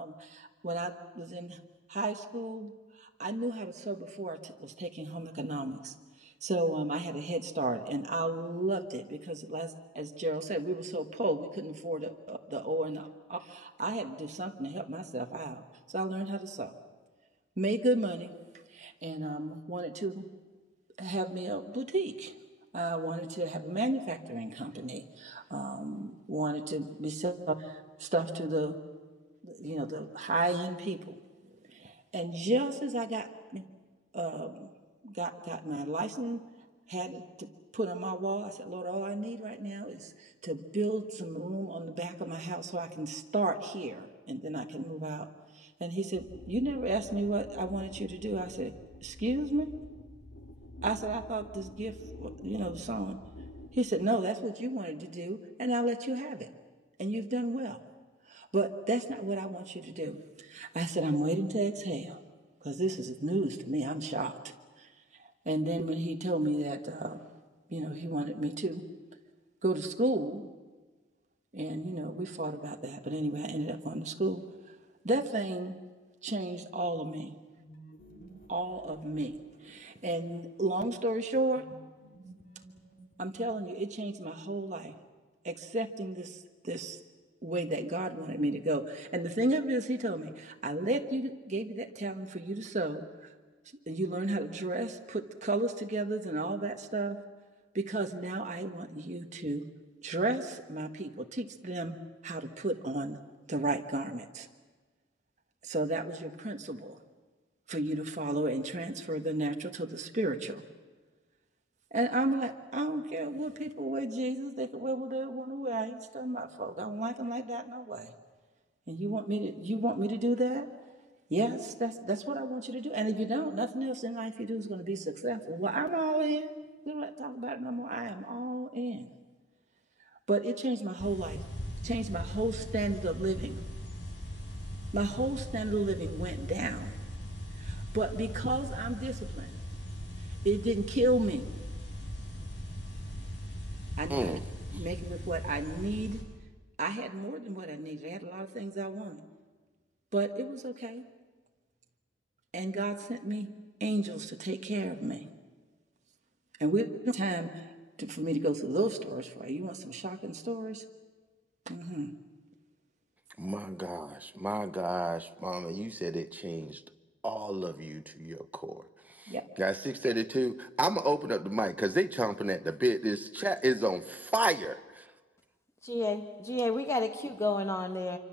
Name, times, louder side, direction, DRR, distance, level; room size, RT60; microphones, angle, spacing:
voice 1, 0.0-1.6 1.9-2.7 3.0-5.9 6.2-15.6 15.9-16.7 17.6-18.3 18.7-20.3 21.0-22.3 22.7-28.8 29.4-31.2 31.7-33.6 34.1-34.7 35.0-36.4 36.9-45.3 45.5-48.7 49.0-49.7 50.8-53.2 53.7-56.5 57.0-57.8 58.3-62.2 62.6-64.5 64.8-64.9 65.2-67.2 67.7-68.8 69.6-70.5 71.5-74.4 75.0-75.8 76.2-77.3 78.5-79.3 79.6-81.6 83.2-84.9 85.4-87.0 87.4-93.3 93.9-97.2 97.7-99.7 100.0-102.0 102.2-103.2 103.5-104.5 105.6-107.0 107.7-110.7 111.9-118.1 118.9-120.7 121.3-126.5 126.9-129.1 130.3-131.4 131.8-133.6 134.9-136.9 137.6-139.6 140.4-141.5 144.0-144.4 144.7-146.2 146.8-149.2 150.1-151.0 152.5-153.5 153.8-155.3 156.6-160.8 161.7-162.1 169.3-169.4, right 2 dB, 40° right, 4 dB, 1.4 m, -33 dB
sound 1, 46.1-53.8, left 1 dB, 90° left, 2.8 m, -48 dB
sound 2, 77.6-80.1 81.5-84.0, right 1 dB, 45° left, 3.1 m, -54 dB
sound 3, 131.0-146.2, equal, 70° left, 6.2 m, -40 dB
voice 2, 144.1-144.4 144.7-144.8 163.4-166.8 167.2-175.0, right 1 dB, 10° right, 11 dB, 0.7 m, -32 dB
voice 3, 175.8-178.2, left 2 dB, 15° left, 7 dB, 1.6 m, -31 dB
26.0 x 25.0 x 7.5 m, 1.3 s
head